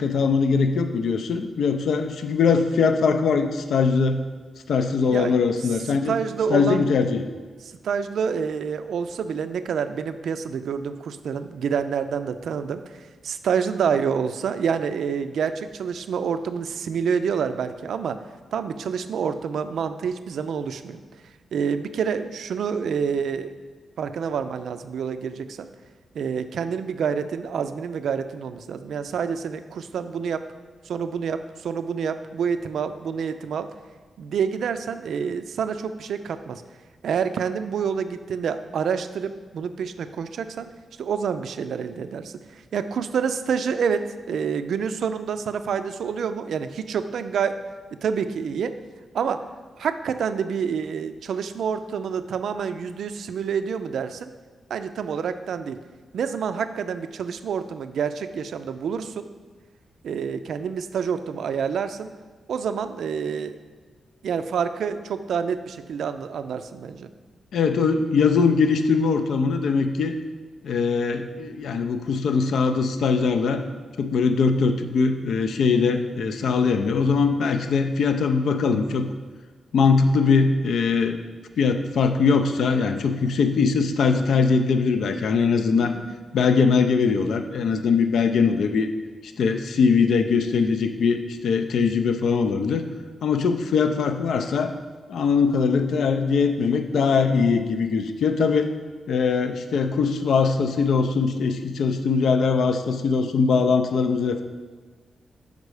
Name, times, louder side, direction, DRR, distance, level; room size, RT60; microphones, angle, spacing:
voice 1, 0.0-4.2 4.7-6.1 6.5-7.3 67.5-70.1 70.6-73.6 74.0-79.1 79.7-81.2 81.6-85.9 86.3-88.9 89.2-92.8 93.2-94.7 95.1-98.7 99.1-104.4, left 5 dB, 70° left, 7 dB, 0.5 m, -21 dB
voice 2, 6.1-6.9 7.8-18.2 18.5-21.0 21.5-23.5 24.0-25.7 26.1-30.4 30.9-33.7 34.2-36.6 37.0-40.7 41.0-47.6 48.0-48.8 49.1-49.5 49.8-54.3 54.7-55.8 56.1-59.3 60.0-62.1 62.5-63.6 64.2-67.1 86.0-86.1, right 6 dB, 70° right, 10 dB, 0.4 m, -27 dB
6.6 x 5.1 x 4.8 m, 1.4 s
wide cardioid pair, 165°, 0 cm